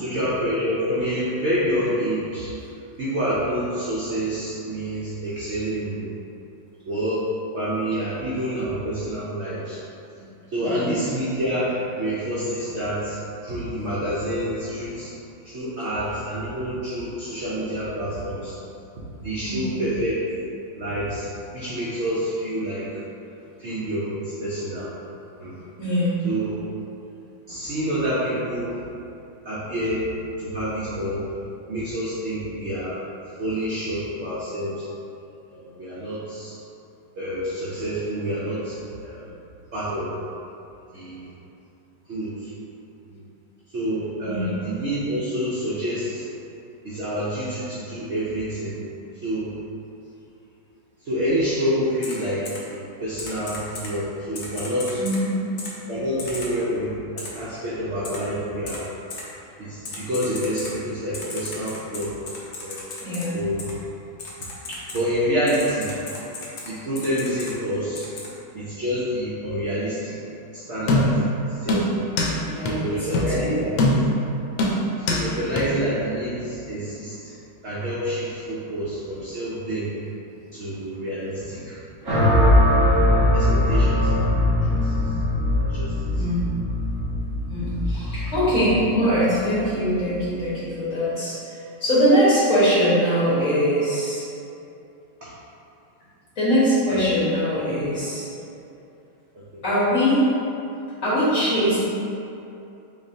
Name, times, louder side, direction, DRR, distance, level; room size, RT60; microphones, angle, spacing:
voice 1, 0.0-2.5 3.0-6.1 6.8-7.2 7.5-9.8 10.5-11.7 12.0-15.1 15.4-18.5 19.2-20.2 20.7-21.3 21.5-22.9 23.6-24.9 25.4-25.5 26.2-26.6 27.5-28.8 29.4-30.1 30.4-31.2 31.7-33.0 33.4-34.8 35.5-36.5 37.2-39.3 39.7-40.1 40.9-41.3 42.1-42.5 43.1-43.2 43.7-46.3 46.8-48.8 49.2-49.5 51.0-55.0 55.9-58.8 59.6-62.1 62.6-62.8 63.3-63.7 64.7-65.9 66.6-68.1 68.5-70.2 70.5-71.9 72.7-73.8 75.1-77.3 77.6-79.9 80.5-81.8 82.6-82.8 83.3-84.4 84.7-84.9 85.5-86.0 95.2-95.3 97.8-97.9 99.3-99.6, equal, 80° right, -9 dB, 0.6 m, -28 dB
voice 2, 10.6-11.0 19.4-19.7 25.8-26.1 44.2-44.5 55.0-55.4 63.0-63.4 72.5-73.6 86.2-86.4 87.5-94.2 96.4-98.3 99.6-100.3 101.0-101.8, equal, 45° left, -12 dB, 1.7 m, -22 dB
Typing, 52.0-52.1 52.4-52.6 53.2-53.9 54.3-55.2 55.6-55.7 56.2-56.5 57.2-57.3 58.0-58.2 58.7-58.8 59.1-59.2 59.8-60.7 61.1-63.2 63.6-63.7 64.2-65.0 65.5-66.7 67.0-67.5 67.9-68.3, left 3 dB, 70° left, 0.6 m, -35 dB
sound 1, 70.9-71.3 71.7-72.4 72.7-72.8 73.1-73.3 73.8-74.2 74.6-75.3 75.6-75.7, left 1 dB, 85° left, 1.3 m, -21 dB
sound 2, 82.0-90.3, left 1 dB, 50° right, 1.4 m, -21 dB
4.1 x 3.2 x 2.7 m, 2.8 s
omnidirectional pair, 2.0 m